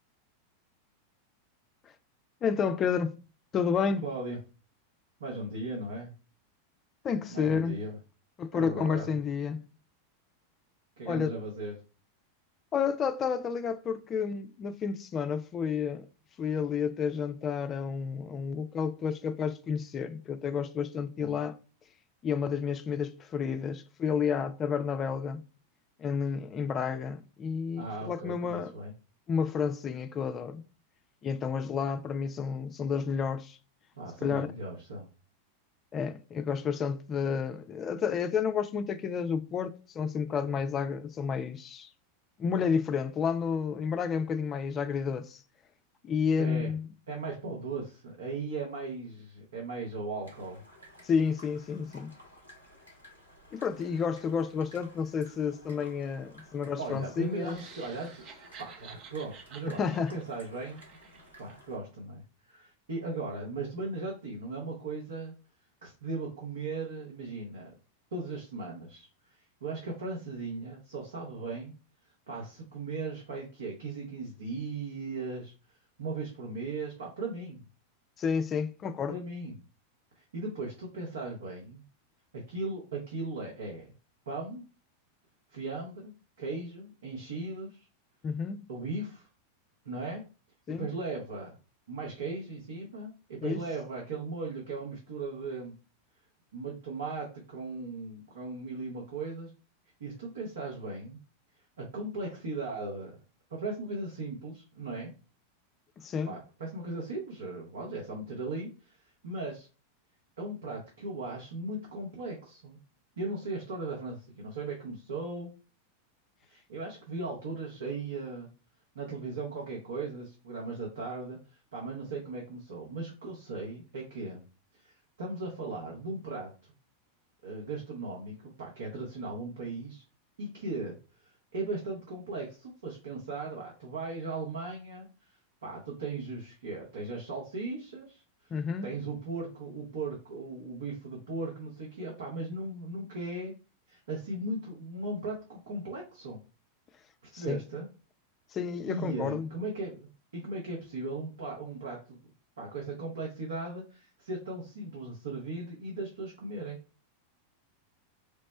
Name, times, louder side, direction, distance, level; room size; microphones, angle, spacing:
voice 1, 2.4-3.2 3.5-4.0 7.0-7.8 8.4-9.6 11.1-11.3 12.7-16.1 16.4-21.6 22.2-25.4 26.0-28.7 29.3-30.6 31.2-33.6 34.2-34.5 35.9-41.9 42.4-45.4 46.0-46.9 51.0-52.1 53.5-57.6 59.8-60.2 78.2-79.2 88.2-88.6 90.7-90.9 93.4-93.6 106.0-106.3 138.5-138.9 147.3-147.6 148.5-149.5, left 6 dB, 25° left, 0.3 m, -31 dB
voice 2, 4.0-4.4 5.2-6.1 7.3-8.0 8.5-9.1 11.0-11.7 21.2-21.4 27.8-28.9 34.0-35.1 46.4-46.7 47.1-50.6 56.8-58.3 58.6-59.8 60.1-60.8 61.4-65.3 65.8-67.7 68.1-69.1 69.6-71.7 72.3-75.5 76.0-77.6 79.1-79.5 80.2-81.8 82.3-83.9 84.3-84.6 85.5-86.1 86.4-87.9 88.7-89.3 89.8-90.2 90.8-91.6 91.9-95.7 96.5-99.5 100.0-101.2 101.8-103.2 103.5-105.1 106.3-109.0 109.2-109.7 110.4-112.8 113.2-115.5 116.5-118.5 118.9-121.4 121.7-124.4 124.7-126.5 127.4-130.0 130.4-131.0 131.5-135.3 135.6-138.2 138.5-143.5 143.9-146.4 147.2-147.9 148.9-152.2 152.6-156.8, right 3 dB, 65° right, 0.8 m, -37 dB
sound 1, 50.2-61.8, equal, 85° right, 1.2 m, -55 dB
sound 2, 57.3-61.5, right 6 dB, 35° right, 0.6 m, -51 dB
3.3 x 2.1 x 4.1 m
figure-of-eight pair, 90°, 0 cm